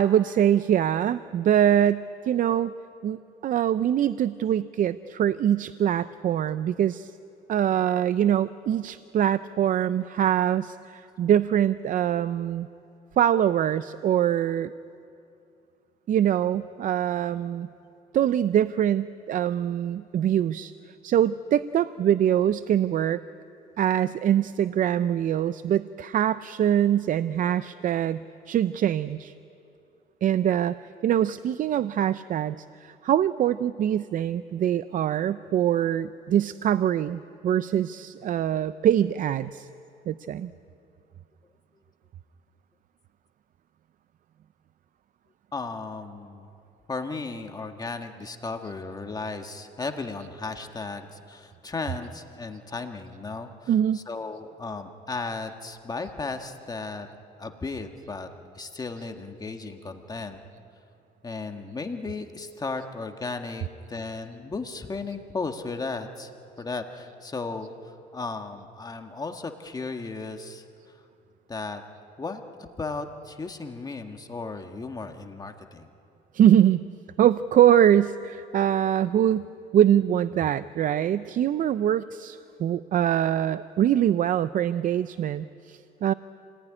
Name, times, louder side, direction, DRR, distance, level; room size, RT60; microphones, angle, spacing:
voice 1, 0.0-2.7 3.0-3.2 3.4-7.1 7.5-12.7 13.2-14.7 16.1-17.7 18.1-20.7 21.0-23.2 23.8-28.2 28.5-29.3 30.2-30.8 31.0-39.7 40.1-40.5 53.7-54.0 76.3-76.8 77.2-79.5 79.7-86.1, right 10 dB, 50° right, 14 dB, 0.6 m, -23 dB
voice 2, 45.5-46.5 46.9-57.1 57.4-58.3 58.5-60.4 61.2-66.3 66.6-71.0 71.5-71.8 72.2-75.9, left 3 dB, 25° left, 5 dB, 1.6 m, -35 dB
28.5 x 19.5 x 10.0 m, 2.7 s
cardioid pair, 110°, 17 cm